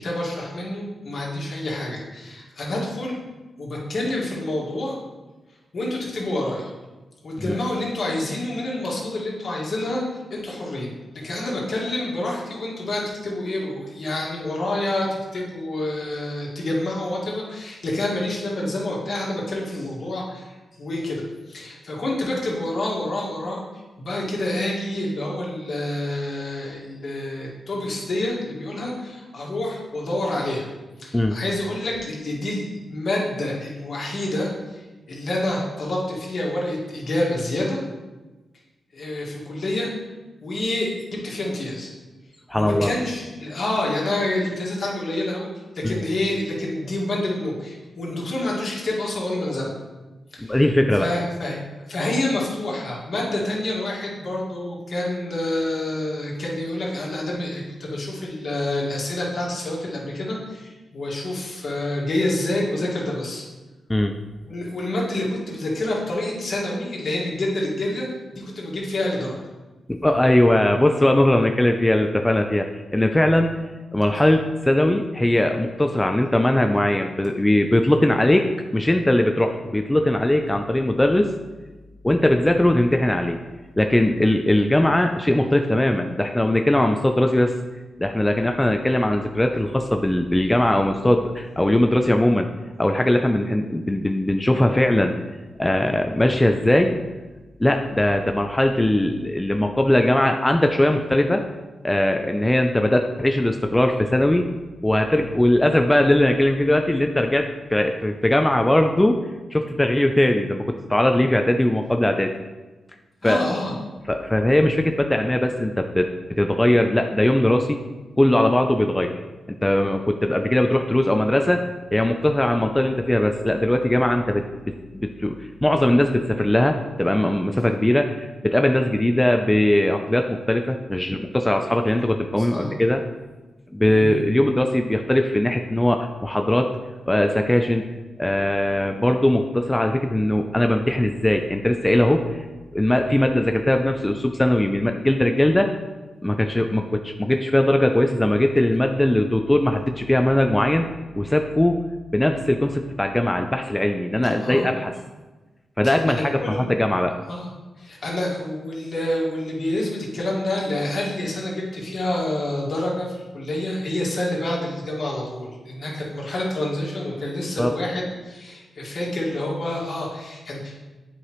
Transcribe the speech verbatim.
كتاب أشرح منه وما عنديش أي حاجة، أنا أدخل وباتكلم في الموضوع وأنتم تكتبوا ورايا وتجمعوا اللي أنتم عايزينه من المصادر اللي أنتم عايزينها، أنتم حرين، لكن أنا باتكلم براحتي وأنتم بقى تكتبوا إيه يعني ورايا، تكتبوا آه، تجمعوا وات ايفر، لكن أنا ماليش لا ملزمة وبتاع، أنا باتكلم في الموضوع وكده. فكنت بكتب وراه وراه وراه، وبعد كده آجي اللي هو التوبكس ديت اللي بيقولها أروح وأدور عليها. مم. عايز أقول لك إن دي المادة الوحيدة اللي أنا طلبت فيها ورقة إجابة زيادة آه، في الكلية وجبت فيها امتياز. سبحان ما الله. كانش اه يعني انا الامتيازات عندي قليله قوي، لكن ايه لكن دي ماده منه، والدكتور ما عندوش كتاب اصلا ولا ملزمه. دي الفكره ف... بقى. ف... فهي مفتوحه. ماده تانية الواحد برضو كان آه، كان يقول لك انا ادام كنت بشوف ال- الاسئله بتاعت السنوات اللي قبل كده واشوف آه، جايه ازاي واذاكر ده بس. امم والماده اللي كنت بذاكرها بطريقه ثانوي اللي هي من الجده للجده دي كنت بجيب فيها أقل درجه. ايوه، بص بقى النقطه اللي بنتكلم فيها اللي اتفقنا فيها ان فعلا مرحله الثانوي هي مقتصره عن انت منهج معين بي- بيتلقن عليك، مش انت اللي بتروح، بيتلقن عليك عن طريق مدرس وانت بتذاكره وتمتحن عليه. لكن ال- الجامعه شيء مختلف تماما. ده احنا لو بنتكلم عن المستوى الدراسي بس، ده احنا لكن احنا هنتكلم عن الذكريات الخاصه بال- بالجامعه او مستوى او اليوم الدراسي عموما، او الحاجه اللي احنا بن- بن- بن- بنشوفها فعلا آه، ماشيه ازاي. لا، ده ده مرحله ال- اللي ما قبل الجامعه عندك شويه مختلفه. آه، ان هي انت بدات تعيش الاستقرار في ثانوي وهترجع، وللاسف بقى ده اللي هنتكلم فيه دلوقتي، اللي انت رجعت في في- في جامعه برضه شفت تغيير تاني لما كنت تتعرض ليه في اعدادي وما قبل اعدادي. ف اه اه ف- فهي مش فكره ماده علميه بس انت بت- بتتغير، لا ده يوم دراسي كله على بعضه بيتغير. انت كنت قبل كده بتروح دروس او مدرسه هي مقتصره على المنطقه اللي انت فيها بس، لا دلوقتي جامعه انت بت... بت... بت... معظم الناس بتسافر لها، تبقى م- مسافه كبيره، بتقابل ناس جديده بعقليات مختلفه، مش مقتصر على اصحابك اللي انت كنت بتقومهم قبل صح كده. ب- اليوم الدراسي بيختلف في ناحيه ان هو محاضرات، آه، سكاشن، آه، برضه مقتصر على فكره انه انا بمتحن ازاي. يعني انت لسه قايل اهو، الم- في ماده ذاكرتها بنفس اسلوب ثانوي من م- جلده للجلده، ما كانش ما كنتش ما جبتش فيها درجه كويسه زي ما جبت للماده اللي الدكتور ما حددش فيها منهج معين وسابكوا بنفس الكونسيبت بتاع الجامعه، البحث العلمي، ان انا ازاي اه ابحث. فده اجمل انا حاجه في مرحله الجامعه كل بقى. اه انا واللي, واللي بيثبت الكلام ده لأقل سنه جبت فيها درجه في الكليه هي السنه اللي بعد الجامعه على طول، لانها كانت مرحله ترانزيشن وكان لسه بالظبط. الواحد فاكر اللي هو اه يعني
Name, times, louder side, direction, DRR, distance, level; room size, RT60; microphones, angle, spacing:
voice 1, 0.0-3.2 3.6-5.0 5.7-6.7 7.2-10.0 10.3-23.6 24.0-30.7 31.0-34.8 35.1-37.8 38.9-39.9 40.4-41.9 42.5-45.5 45.7-49.7 50.3-50.6 51.0-51.6 51.9-63.5 64.4-68.1 68.3-69.4 113.2-113.7 132.4-132.7 133.8-134.2 154.4-154.7 155.8-156.8 157.3-157.5 157.8-170.8, left 1 dB, 60° left, -3 dB, 1.9 m, -28 dB
voice 2, 42.5-42.9 45.8-46.0 50.4-51.1 63.9-64.1 69.9-72.7 72.9-73.5 73.9-78.5 78.7-81.3 82.0-83.4 83.8-87.5 88.0-92.5 92.8-95.2 95.6-97.0 97.6-101.4 101.8-104.4 104.8-112.3 113.2-113.4 114.1-117.8 118.2-119.1 119.5-121.7 121.9-133.0 133.7-136.7 137.1-137.9 138.2-142.4 142.7-145.7 146.2-150.9 151.2-151.8 152.1-154.9 155.8-157.1 167.6-167.7, left 1 dB, 15° left, 4 dB, 0.4 m, -20 dB
8.4 x 4.9 x 3.1 m, 1.2 s
cardioid pair, 75°, 0 cm